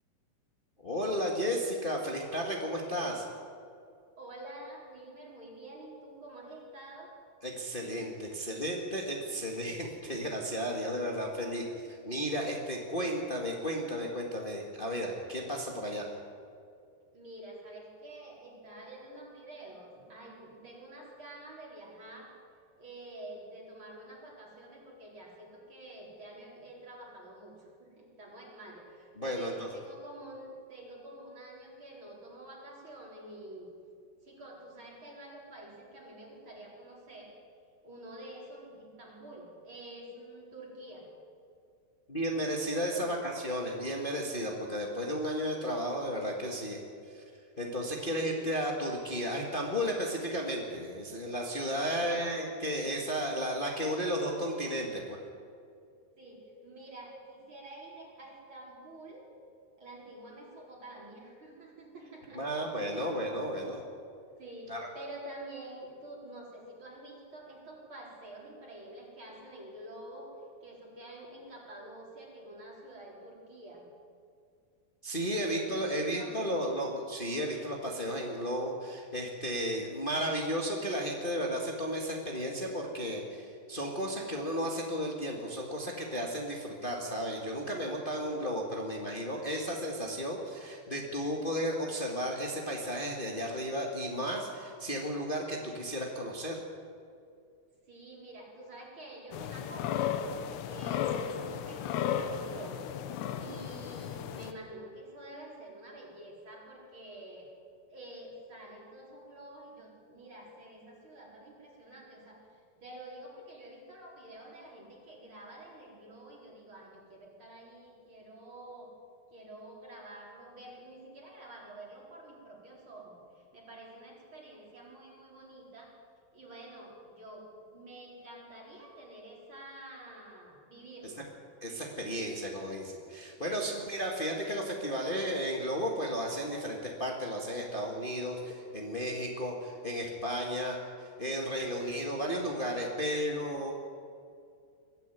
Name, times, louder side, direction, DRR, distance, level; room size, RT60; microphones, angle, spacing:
voice 1, 0.8-3.3 7.4-16.1 29.2-29.7 42.1-47.2 47.6-55.2 62.3-63.8 64.7-64.9 75.0-96.6 131.0-131.1 131.6-143.7, equal, 50° left, 0 dB, 0.6 m, -34 dB
voice 2, 4.2-7.1 17.1-22.3 22.8-33.7 34.2-37.3 37.8-41.1 42.7-43.2 51.7-52.4 56.2-59.2 59.8-63.1 64.4-70.3 70.6-73.8 75.7-76.8 97.9-100.2 100.6-102.9 103.4-107.5 107.9-118.9 119.3-125.9 126.3-131.3 133.4-133.8, right 1 dB, 30° right, -2 dB, 4.8 m, -48 dB
sound 1, 99.3-104.5, left 9 dB, 85° left, 3.2 m, -34 dB
23.0 x 14.5 x 9.3 m, 2.3 s
omnidirectional pair, 4.8 m